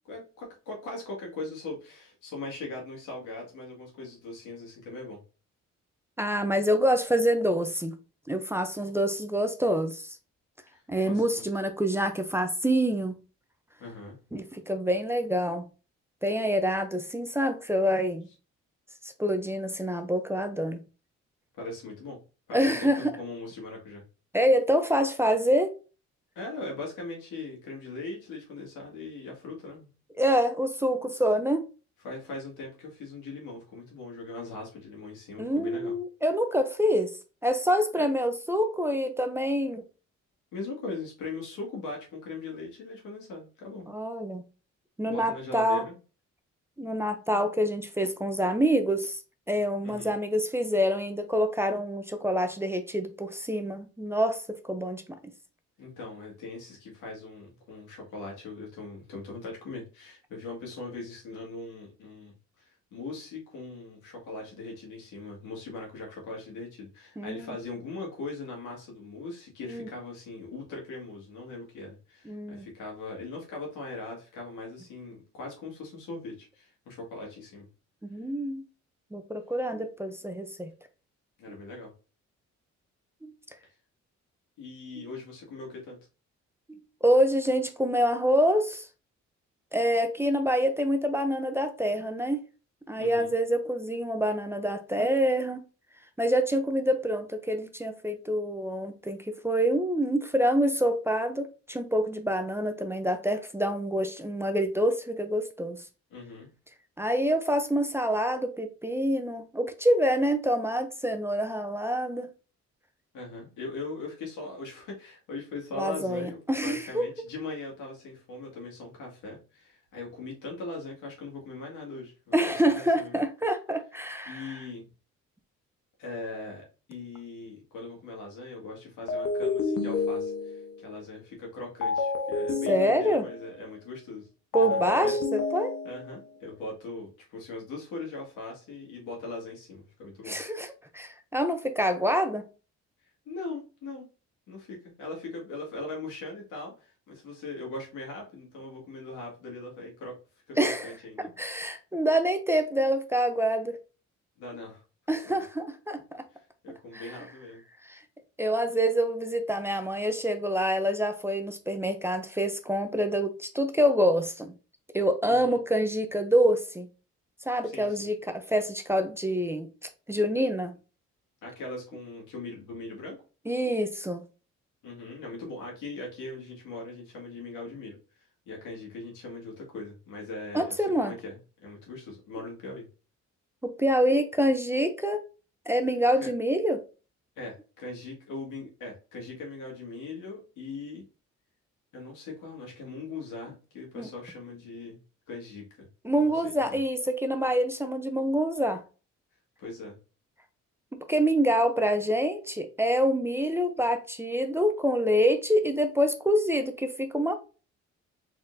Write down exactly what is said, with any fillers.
Quase qualquer coisa eu sou, sou mais chegado nos salgados, mas algumas coisas docinhas assim também é bom. Ah, mas eu gosto de fazer doce. Eu faço uns doces gostosos. É, Nossa, mousse de maracujá, que é facinho, aham. e fica bem legal. Bem aerado, assim, sabe? Que você vai explodindo assim na boca, eu adoro. Parece muito bom. Faz muito tempo que eu não como um mousse de maracujá. É, é tão fácil de fazer. É, não, é basicamente creme de leite, leite condensado e a fruta, né? É, o suco só, né? Faz, faz um tempo que eu fiz um de limão, ficou muito bom. Joguei umas raspas de limão em cima, ficou bem legal. Hum, eu nunca fiz. É só espremer o suco e também. Mesma coisa, espreme o suco, bate com creme de leite e leite condensado. Acabou. Olha, no Bota na Natal, geladeira. no Natal que a gente fez com os amigos, é, umas Uhum. amigas fizeram e ainda colocaram um chocolate derretido por cima. Nossa, ficou bom demais. Então, é, tem esses que faz um com chocolate, eu, eu tenho, tenho muita vontade de comer. Eu vi uma pessoa uma vez ensinando um, um mousse com chocolate derretido em cima, mousse de maracujá com chocolate derretido. Aí ele Hum, fazia alguma coisa na massa do mousse que ele hum, ficava assim, ultra cremoso, não lembro o que era. Aí hum. ficava, ele não ficava tão aerado, ficava mais assim, quase como se fosse um sorvete, com chocolate em cima. Hum, vou procurar depois essa receita. Era bem legal. E hoje você comeu o que tanto? Hoje a gente comeu arroz. É, aqui na Bahia tem muita banana da terra, né? Aí às Uhum. vezes eu cozinho uma banana da terra, mas já tinha comida pronta que ele tinha feito ontem, que foi um, um frango ensopado. Tinha um pouco de banana também da terra, que dá um gosto, um agridoce, fica gostoso. Uhum. Aí eu faço uma salada, pepino, o que tiver, né? Tomate, cenoura ralada, Aham. Eu, eu, eu fiquei só. Hoje foi, hoje foi só lasanha. lasanha, basicamente. De manhã eu tava sem fome, eu tomei só um café. Aí eu comi tanta lasanha que eu acho que eu não vou comer mais nada hoje. Eu acho que só lasanha mesmo. E, é, e quando eu vou comer lasanha, eu gosto de fazer uma cama assim de alface. Que a lasanha fica crocante. Porque é bem gordinho, Sério? mas é, é muito gostoso. Por Aham. baixo você põe? Aham. Eu boto, tipo assim, umas duas folhas de alface e boto a lasanha em cima. Fica muito bom. Ela não fica aguada? Não, não, não fica. Ela fica, ela, ela vai murchando e tal, mas se você, eu gosto de comer rápido, então eu vou comendo rápido ali, ela vai, cro- fica crocante ainda. Não dá nem tempo dela ficar aguada. Dá não, dá não. Eu como bem rápido mesmo. Eu, às vezes, eu vou visitar minha mãe, eu chego lá, ela já foi no supermercado, fez compra do- de tudo que eu gosto. Eu amo Uhum. canjica doce, sabe? Sim, Aquelas sim. de ca- festa de caldo de junina. Aquelas com que o milho, do milho branco? Isso. Uhum, é muito bom. Aqui, aqui onde a gente mora, a gente chama de mingau de milho. E a canjica a gente chama de outra coisa. Mas é, Onde eu você sei como é mora? que é. É muito gostoso. Eu moro no Piauí. O Piauí, canjica, é mingau de Ca- milho? É, canjica, o, min- é, canjica é mingau de milho e eu não sei qual, é o nome, acho que é munguzá, que o pessoal chama de canjica. Eu não sei Munguzá. também. Isso, aqui na Bahia eles chamam de munguzá. Pois é. Porque mingau pra gente é o milho batido com leite e depois cozido, que fica uma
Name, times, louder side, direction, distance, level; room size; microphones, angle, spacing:
voice 1, 0.0-5.2 10.7-11.5 13.8-14.2 21.6-22.2 22.5-24.0 26.4-29.9 32.0-36.0 38.0-38.1 40.5-43.9 45.1-46.0 49.8-50.1 55.8-77.7 81.4-81.9 84.6-86.0 93.0-93.3 106.1-106.5 113.1-123.2 124.3-124.9 126.0-135.1 135.8-140.4 143.3-144.1 144.5-150.2 150.5-151.3 154.4-154.8 155.2-155.4 156.3-157.6 165.3-165.6 167.6-168.1 171.4-173.2 174.8-182.9 186.2-186.3 187.4-191.0 191.9-195.0 195.3-195.9 196.1-196.8 199.6-200.0, left 3 dB, 90° left, 1.9 m, -40 dB
voice 2, 6.2-7.9 8.3-10.2 10.9-13.1 14.3-15.6 16.2-18.3 19.0-20.8 22.5-23.1 24.3-25.7 30.2-31.6 35.4-37.1 37.4-39.8 43.9-44.4 45.0-45.8 46.8-49.2 49.5-55.0 67.2-67.5 69.7-69.9 72.3-72.7 78.1-78.6 79.1-80.7 83.2-83.3 86.7-88.9 89.7-92.4 92.9-95.6 96.2-105.8 107.0-112.3 115.7-117.0 122.3-124.6 132.7-133.2 134.5-135.7 140.3-142.4 150.6-150.9 151.2-153.8 155.1-156.0 156.9-157.1 157.8-158.0 158.4-164.5 164.9-166.9 167.5-169.7 170.1-170.7 173.5-174.2 180.5-181.1 183.6-185.2 185.7-186.8 194.0-194.1 196.0-198.8 201.1-207.3, equal, 10° right, 0.5 m, -26 dB
sound 1, 129.1-130.8 131.8-133.5 134.5-136.2, left 4 dB, 70° left, 0.9 m, -29 dB
4.1 x 3.7 x 2.6 m
cardioid pair, 90°, 30 cm